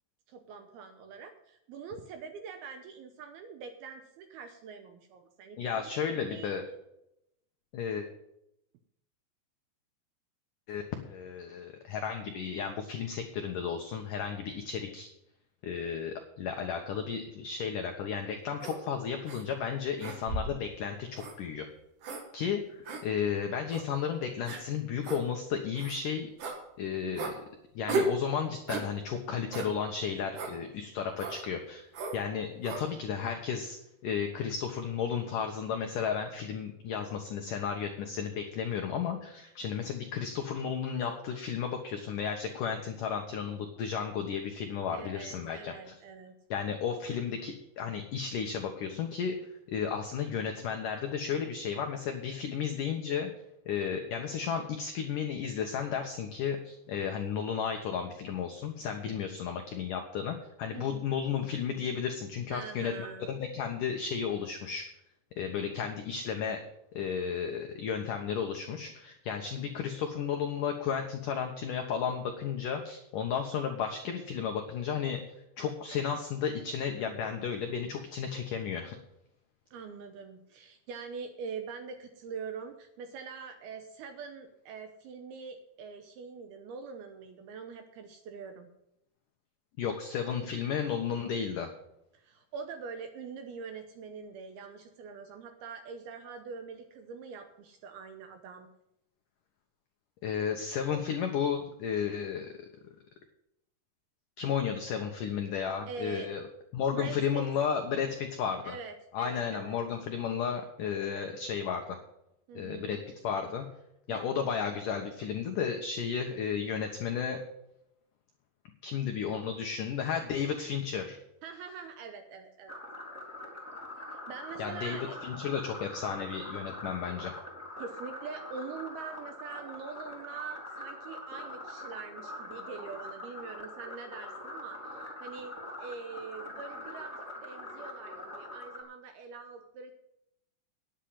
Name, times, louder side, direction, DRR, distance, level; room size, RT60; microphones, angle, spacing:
voice 1, 0.3-6.6 30.2-30.6 44.9-46.4 60.7-61.1 62.5-63.3 79.7-88.7 92.1-98.7 105.9-106.3 106.9-107.5 108.6-109.8 112.5-113.0 114.1-114.2 121.4-122.8 124.3-125.2 127.8-139.9, right 5 dB, 75° right, 7 dB, 2.4 m, -44 dB
voice 2, 5.6-6.6 7.7-8.1 10.7-15.1 15.6-21.7 22.3-26.3 26.8-27.3 27.8-33.8 34.0-45.7 46.5-53.3 53.7-64.9 65.4-66.6 66.9-75.2 75.6-79.0 89.8-91.7 100.2-102.5 104.4-106.4 106.7-108.8 109.1-112.0 112.6-113.0 113.2-113.7 114.1-117.4 118.8-121.2 124.6-127.3, left 7 dB, 85° left, 4 dB, 1.8 m, -33 dB
sound 1, 18.6-18.8 19.3-19.4 20.0-20.6 21.2-21.4 22.0-22.2 22.9-23.0 23.7-23.8 24.5-24.6 25.0-25.2 25.8-26.0 26.4-26.6 27.2-27.4 27.9-28.2 28.7-28.9 29.5-29.7 30.4-30.6 31.2-31.4 31.9-32.2 32.6-32.8, right 3 dB, 55° right, 2.9 m, -34 dB
sound 2, 122.7-138.8, left 1 dB, 5° left, 2.4 m, -43 dB
10.0 x 8.3 x 7.6 m, 0.81 s
omnidirectional pair, 5.4 m